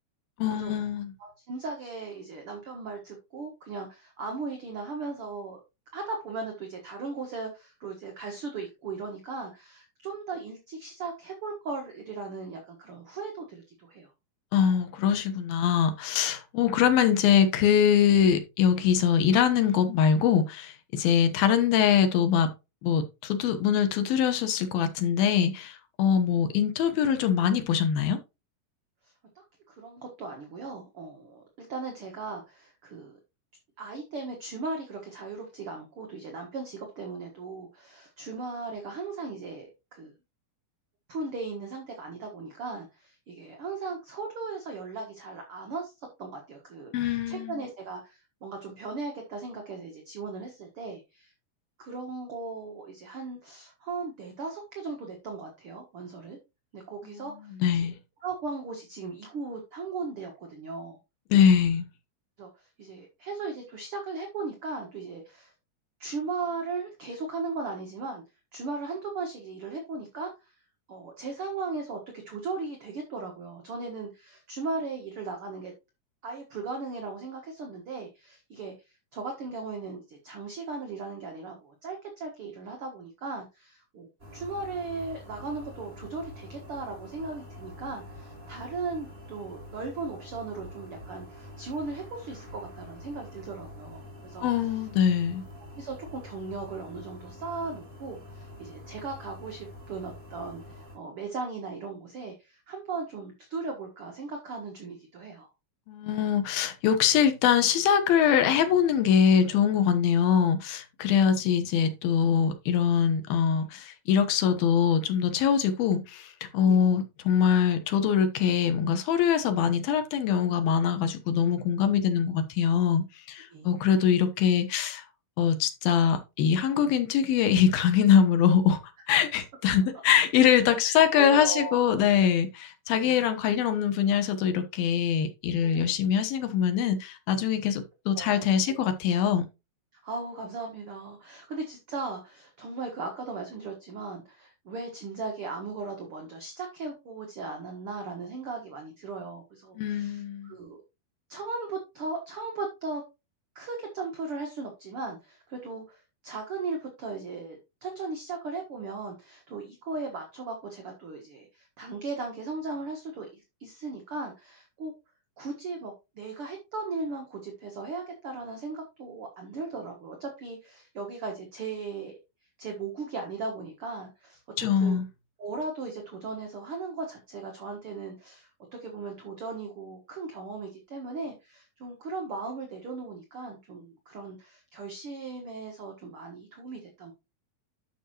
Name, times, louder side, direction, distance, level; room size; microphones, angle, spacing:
voice 1, 0.4-1.1 14.5-22.5 22.8-28.2 46.9-47.6 57.1-57.2 57.6-58.0 61.3-61.9 94.4-95.4 105.9-125.0 125.4-128.8 129.1-139.4 149.8-150.5 174.6-175.0, left 8 dB, 90° left, 3.0 m, -23 dB
voice 2, 1.2-5.6 5.9-14.1 29.0-33.2 33.8-40.1 41.1-45.9 46.2-51.3 51.8-56.4 56.7-57.9 58.2-61.0 62.4-65.5 66.0-68.2 68.5-70.5 70.9-72.0 72.3-75.7 76.2-78.7 79.1-94.9 95.8-105.5 109.4-109.6 111.1-111.2 116.7-116.9 123.5-123.8 130.8-132.3 133.0-133.2 135.6-136.0 138.1-138.8 140.0-150.8 151.3-153.0 153.6-164.9 165.4-172.2 172.6-175.0 175.4-187.1, right 4 dB, 50° right, 1.8 m, -37 dB
sound 1, 84.2-101.0, left 1 dB, 20° right, 4.9 m, -46 dB
12.0 x 5.7 x 3.0 m
omnidirectional pair, 4.1 m